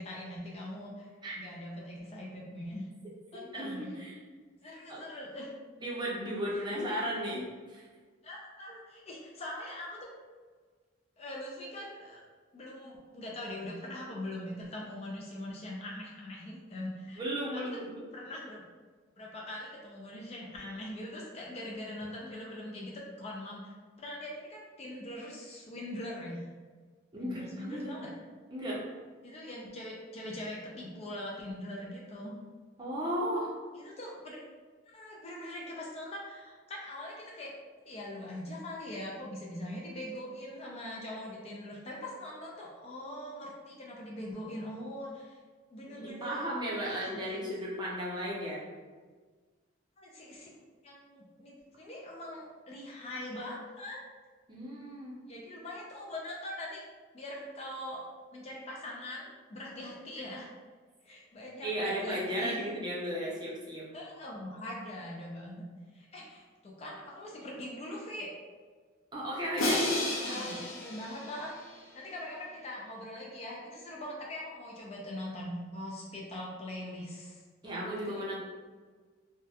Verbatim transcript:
ceritain nanti kamu nggak dapet excitednya. Tonton deh. Seru, seru tuh. Dibuat dibuat penasaran nih. Ih, soalnya aku tuh eh, Lutfi kan eh, belum nggak tahu deh udah pernah apa belum ya ketemu manusia-manusia yang aneh-aneh gitu. Belum, Aku belum, tuh belum. pernah ber- berapa kali ketemu manusia yang aneh gitu terus kayak gara-gara nonton film-film kayak gitu konmam pernah lihat ini kan Tindler's Swindler ya. Enggak, Tindler's Swindler tahu nggak? enggak. Itu yang cewek cewek-cewek ketipu lewat Tinder gitu. Oh, Itu tuh bener- ah, bener-bener kayak pas nonton kan awalnya kita kayak ya lu aja kali ya kok bisa-bisanya dibegoin sama cowok di Tinder tapi pas nonton tuh oh ngerti kenapa dibegoin oh jadi bener-bener paham ya Mbak lah dari sudut pandang lain ya. si, si yang nipu ini emang lihai banget. Hmm. Jadi lumayan tuh buat nonton nanti biar kalau mencari pasangan berhati-hati ya. Banyak Iya, ada laki-laki. pelajaran gitu diambil ya, siap-siap. Eh, ada, ada banget. Eh, tuh kan aku mesti pergi dulu, Vi. Oh, oke, oke. Udah sore banget, ah. Nanti kapan-kapan kita ngobrol lagi ya. Itu seru banget, tapi aku mau coba tuh nonton Hospital Playlist. Ya, aku juga mau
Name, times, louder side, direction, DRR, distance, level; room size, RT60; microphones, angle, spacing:
voice 1, 0.0-1.1 1.3-2.9 3.3-3.9 4.6-5.5 6.5-6.6 8.2-10.1 11.2-12.2 12.5-17.2 17.5-17.9 18.1-18.6 19.2-26.5 27.2-28.1 29.2-32.4 33.7-34.4 34.9-37.5 37.8-45.4 45.7-46.5 46.8-47.3 50.0-50.5 50.8-54.0 55.2-56.8 57.1-58.1 58.3-60.5 61.0-62.7 63.9-65.6 65.9-68.3 70.1-71.5 71.9-78.2, left 1 dB, 30° left, -3 dB, 0.3 m, -42 dB
voice 2, 3.5-4.2 4.6-5.0 5.8-7.9 17.1-18.0 27.1-27.9 28.5-28.9 32.8-33.5 45.9-48.6 54.5-55.2 61.6-63.9 69.1-70.6 77.6-78.4, equal, 20° right, -5 dB, 0.5 m, -35 dB
Crash cymbal, 69.6-71.8, left 2 dB, 90° left, 0.5 m, -32 dB
2.7 x 2.1 x 2.3 m, 1.5 s
head